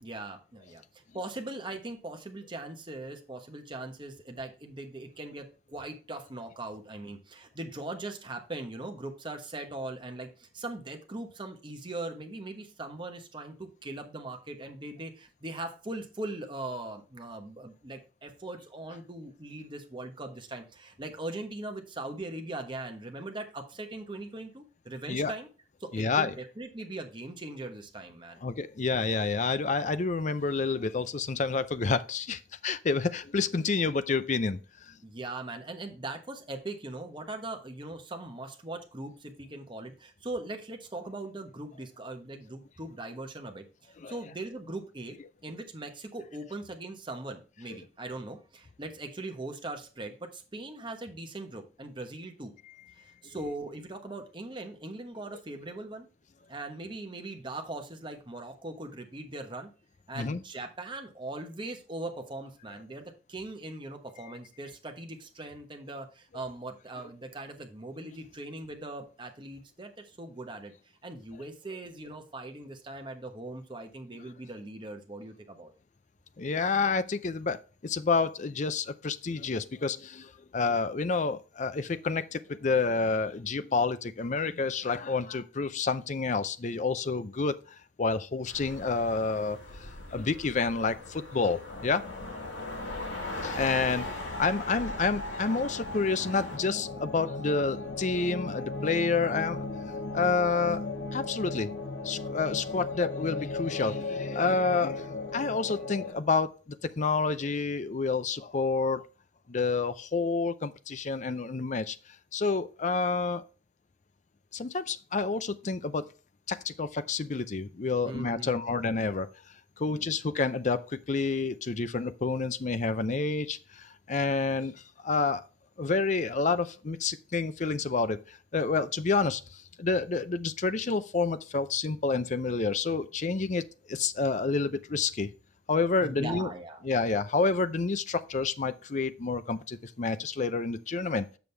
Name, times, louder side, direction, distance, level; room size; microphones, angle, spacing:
voice 1, 0.0-25.5 25.8-28.4 35.0-45.2 45.4-52.5 52.9-56.1 56.5-59.7 60.1-70.7 71.0-75.7 118.0-118.8 119.9-120.2 136.0-136.8, right 2 dB, 25° right, 1.1 m, -40 dB
voice 2, 25.9-26.3 28.4-34.6 34.9-35.0 44.0-44.2 60.1-60.4 76.4-92.1 93.4-99.7 100.1-100.8 101.1-101.7 102.0-109.1 109.5-112.0 112.3-113.4 114.5-116.1 116.5-119.3 119.8-125.5 125.8-133.6 133.9-135.3 135.7-136.5 136.8-141.3, left 4 dB, 40° left, 0.5 m, -29 dB
sound 1, 88.4-96.6, left 2 dB, 75° left, 2.9 m, -40 dB
sound 2, 91.7-106.1, left 3 dB, 60° left, 0.8 m, -37 dB
7.0 x 6.3 x 3.3 m
head